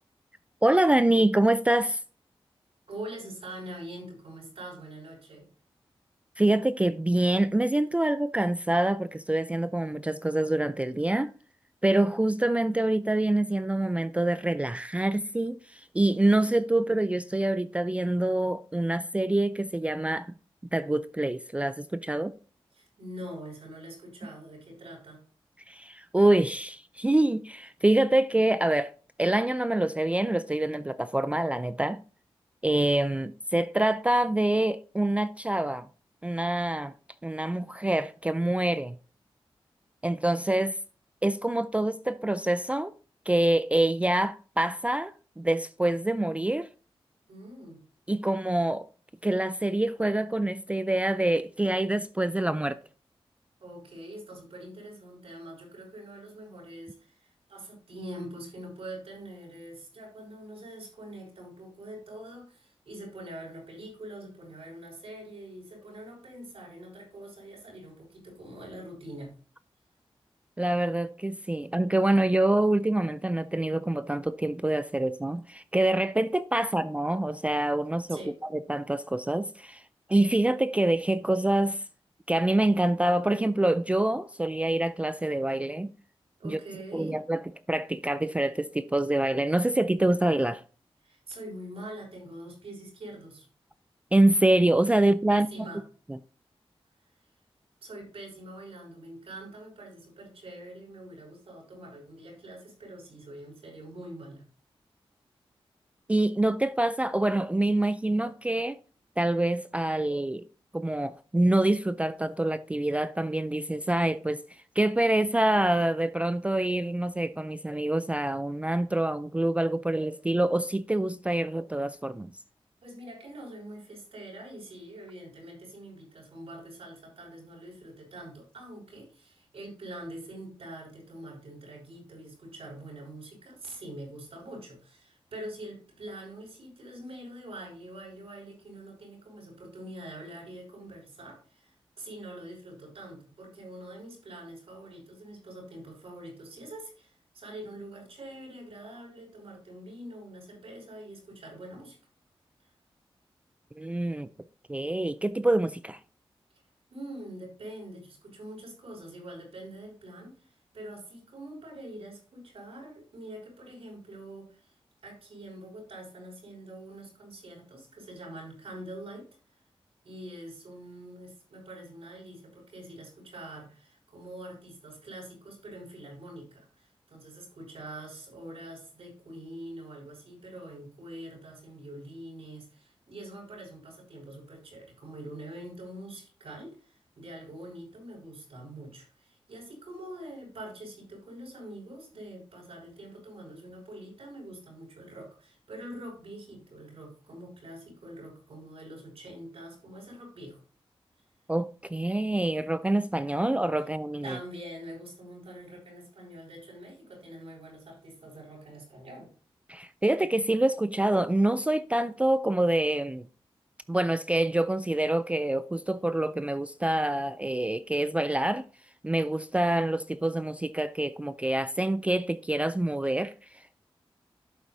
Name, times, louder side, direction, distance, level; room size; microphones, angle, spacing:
voice 1, 0.6-2.0 6.4-11.3 11.8-20.3 20.7-22.3 25.7-28.9 29.2-32.0 32.6-35.9 36.2-36.9 37.2-39.0 40.0-40.8 41.2-42.9 43.3-46.7 48.1-48.8 49.2-52.8 70.6-78.2 78.5-79.8 80.1-81.8 82.3-85.9 86.4-86.6 86.9-87.4 87.7-90.6 94.1-95.7 96.1-96.2 106.1-108.8 109.2-110.5 110.7-114.4 114.8-122.3 153.8-154.3 154.7-156.0 201.5-204.4 209.7-213.3 213.9-218.7 219.0-223.3, right 1 dB, 15° right, 0.4 m, -26 dB
voice 2, 2.9-5.5 22.7-25.2 47.3-47.8 53.6-69.3 78.1-78.4 86.4-87.2 91.0-93.5 95.3-95.8 97.8-104.4 122.8-152.0 156.9-164.7 165.0-169.3 170.0-200.6 204.2-209.3, right 1 dB, 85° right, 5.6 m, -44 dB
11.5 x 8.2 x 2.7 m
wide cardioid pair, 120°, 10 cm